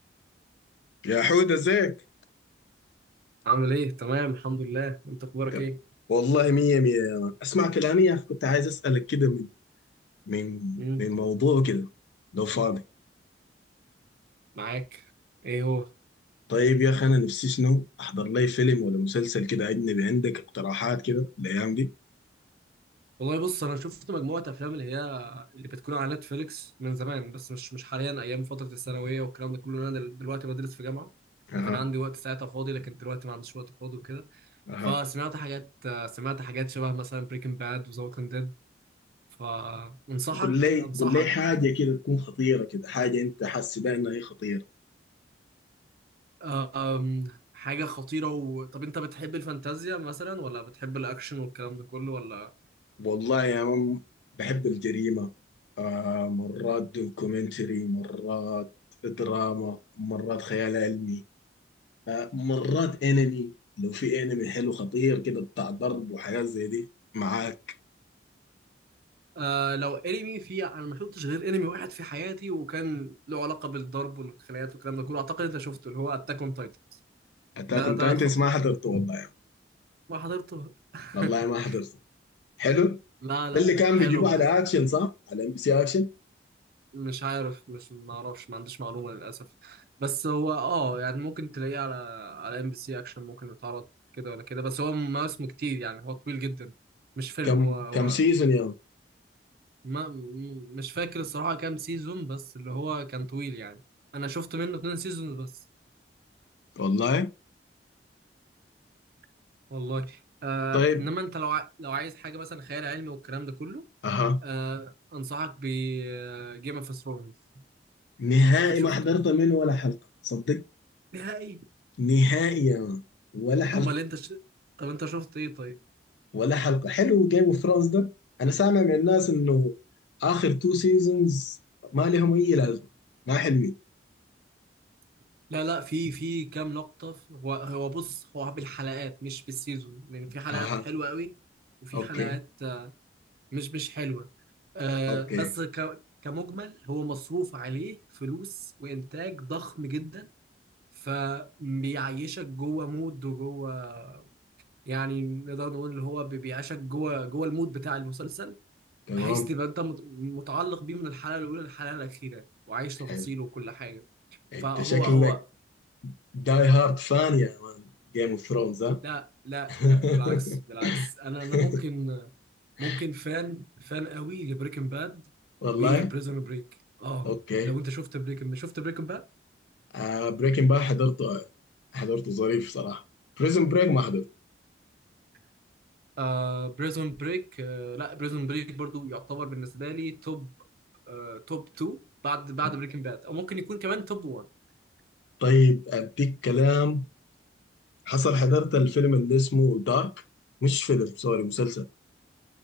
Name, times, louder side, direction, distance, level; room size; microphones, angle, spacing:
voice 1, 1.0-1.9 5.5-5.6 6.1-9.5 10.3-11.9 12.3-12.8 16.5-21.9 31.5-31.8 34.7-34.9 40.4-44.6 53.0-54.0 54.4-55.3 55.8-58.7 59.0-61.2 62.1-63.5 63.8-66.9 67.1-67.5 77.6-79.3 81.1-81.9 82.6-83.0 83.5-86.1 97.4-98.7 106.8-107.3 110.7-111.0 114.0-114.4 118.2-120.0 120.2-120.6 122.0-123.0 123.3-123.9 126.3-128.1 128.4-129.7 130.2-131.6 131.9-132.8 133.3-133.7 140.5-140.8 141.9-142.4 145.1-145.5 159.1-159.5 163.1-163.3 164.5-165.3 166.0-167.8 168.1-169.0 169.7-171.1 171.5-171.8 172.8-173.0 175.6-176.1 177.2-177.8 179.9-181.4 181.9-183.0 183.4-184.2 195.4-197.1 198.1-200.1 200.6-201.9, left 4 dB, 80° left, 0.4 m, -25 dB
voice 2, 3.4-5.8 10.8-11.1 14.5-15.0 15.4-15.9 23.2-31.1 31.5-34.3 34.8-38.5 39.4-41.3 46.4-52.5 69.4-76.7 77.7-78.5 80.1-81.7 83.2-84.5 86.9-93.8 94.2-96.7 97.2-98.2 99.8-103.8 104.1-105.5 109.7-113.9 114.4-117.3 118.6-118.9 121.1-121.7 123.7-124.4 124.8-125.8 135.5-141.3 141.8-142.9 143.5-144.3 144.7-150.3 151.0-154.3 154.9-158.6 159.2-164.0 164.6-165.4 169.0-170.4 170.7-172.3 172.8-175.2 175.7-176.6 177.0-177.3 177.6-179.2 186.2-190.5 191.1-194.5, right 3 dB, 55° right, 0.5 m, -33 dB
6.9 x 2.4 x 2.6 m
head